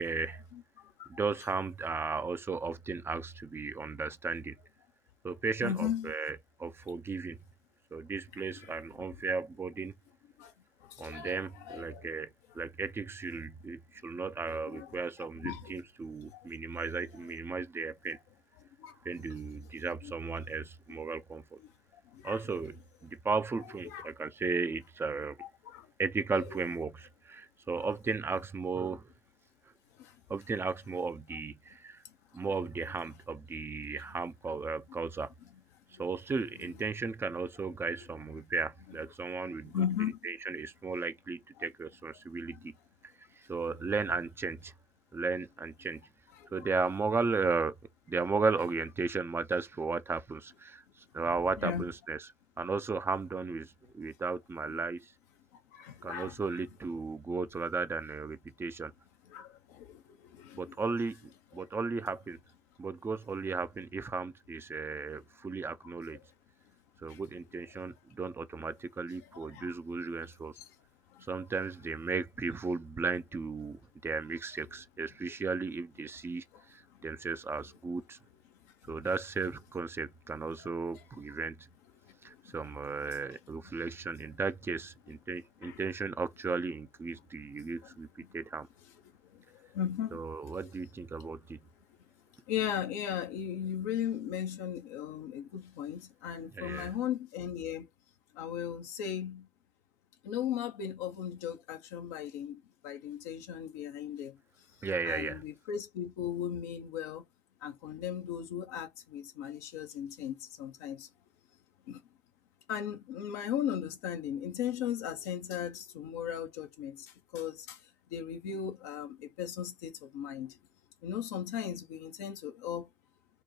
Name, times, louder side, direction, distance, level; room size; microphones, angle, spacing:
voice 1, 0.0-0.4 1.1-4.6 5.2-7.4 7.9-9.9 11.0-18.2 19.0-21.6 22.2-22.8 23.0-25.4 26.0-29.1 30.3-32.0 32.3-35.3 36.0-39.8 40.2-42.7 43.5-44.7 45.1-46.0 46.5-47.7 48.1-50.8 51.1-52.2 52.6-55.1 56.0-58.9 60.6-61.2 61.5-62.4 62.8-66.2 67.0-70.5 71.3-78.2 78.9-81.7 82.2-88.7 90.1-91.6 96.5-96.9 104.8-105.4, right 4 dB, 30° right, 0.6 m, -35 dB
voice 2, 0.5-1.1 5.6-6.1 8.6-8.7 10.4-10.5 10.8-12.1 14.4-15.1 15.4-15.7 16.3-16.5 18.8-19.0 20.0-20.1 22.1-22.4 23.8-24.1 25.4-25.9 30.0-30.1 35.9-36.0 39.6-40.2 42.5-42.7 46.4-46.5 51.6-51.8 54.7-54.8 55.5-56.6 59.2-60.7 67.1-67.2 69.3-69.7 70.6-70.7 71.1-71.3 76.5-76.6 78.8-78.9 80.6-80.7 82.0-82.5 85.6-85.8 88.2-88.3 89.3-90.3 92.5-97.9 98.3-99.5 100.2-104.4 105.0-107.2 107.6-111.1 111.9-112.0 112.7-117.8 118.1-120.6 121.0-122.9, left 9 dB, 85° left, 0.8 m, -37 dB
4.4 x 2.2 x 2.8 m
hypercardioid pair, 60°, 8 cm